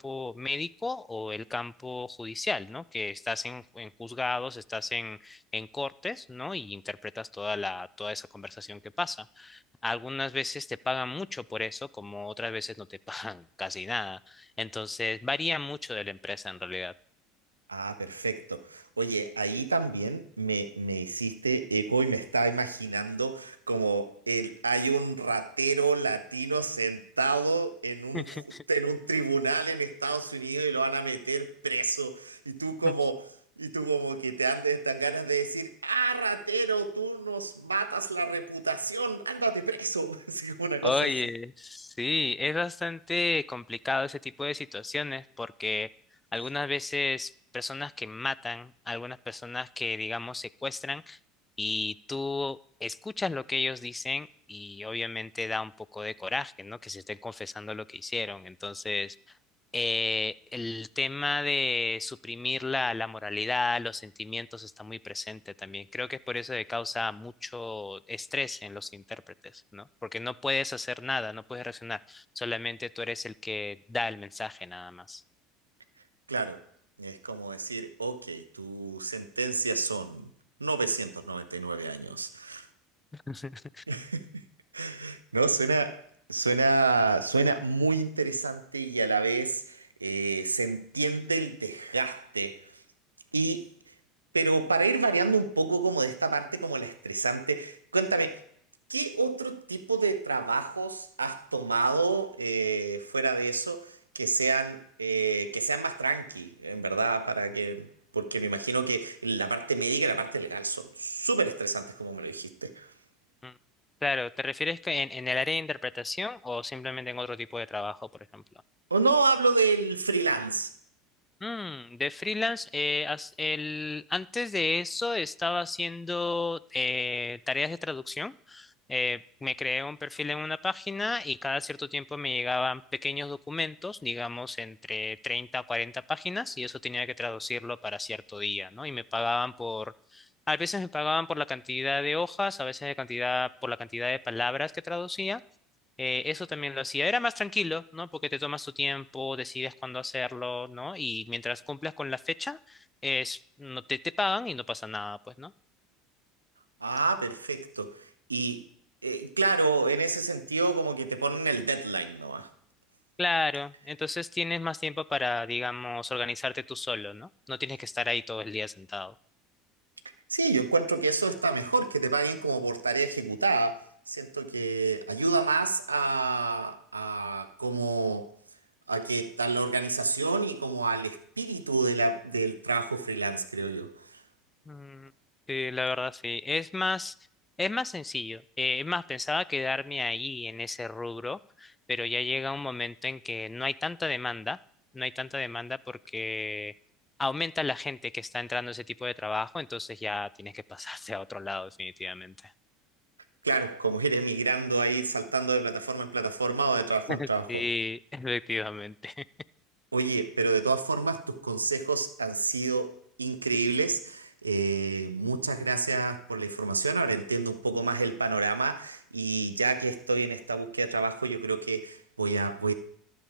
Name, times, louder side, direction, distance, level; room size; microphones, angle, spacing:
voice 1, 0.0-16.9 28.1-28.6 32.8-32.9 40.8-45.9 46.3-51.2 51.6-59.2 59.7-75.2 83.3-83.8 113.4-113.5 114.0-118.4 121.4-145.4 146.0-155.5 163.2-169.1 184.7-185.1 185.5-187.1 187.6-194.6 194.9-196.7 197.2-202.5 207.1-209.2, left 3 dB, 15° left, 0.3 m, -33 dB
voice 2, 17.7-28.3 28.7-33.2 33.6-40.9 76.3-76.6 77.0-80.3 80.6-82.7 83.9-84.4 84.7-86.0 86.3-92.6 93.3-93.7 94.3-98.4 98.9-107.9 108.1-112.9 118.9-120.7 156.8-158.6 159.0-162.5 170.3-178.3 178.9-183.9 203.4-207.6 209.9-222.7, right 4 dB, 80° right, 0.6 m, -28 dB
11.5 x 6.9 x 4.8 m
figure-of-eight pair, 70°, 0 cm